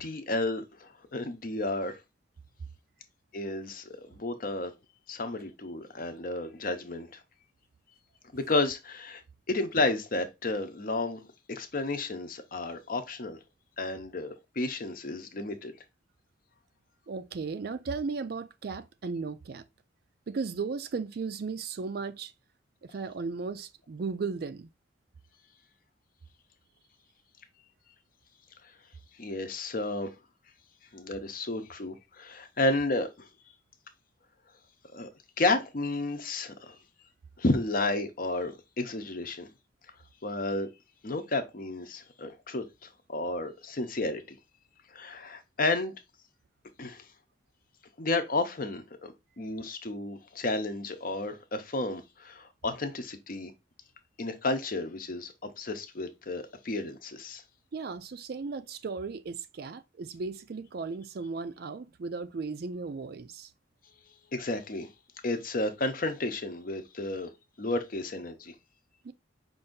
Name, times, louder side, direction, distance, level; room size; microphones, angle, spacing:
voice 1, 0.0-2.0 3.3-4.7 5.1-7.2 8.3-9.2 9.5-13.4 13.8-15.7 29.2-30.1 30.9-33.3 34.9-35.1 35.4-36.8 37.4-39.5 40.2-40.7 41.0-42.6 43.1-44.2 44.9-46.0 46.8-47.0 48.0-53.5 54.2-57.4 64.3-64.9 65.2-67.3 67.6-68.5, left 2 dB, 45° left, 0.7 m, -32 dB
voice 2, 17.1-19.6 20.3-22.3 22.9-24.7 57.7-63.5 69.0-69.1, right 4 dB, 55° right, 0.4 m, -36 dB
5.3 x 2.6 x 3.8 m
head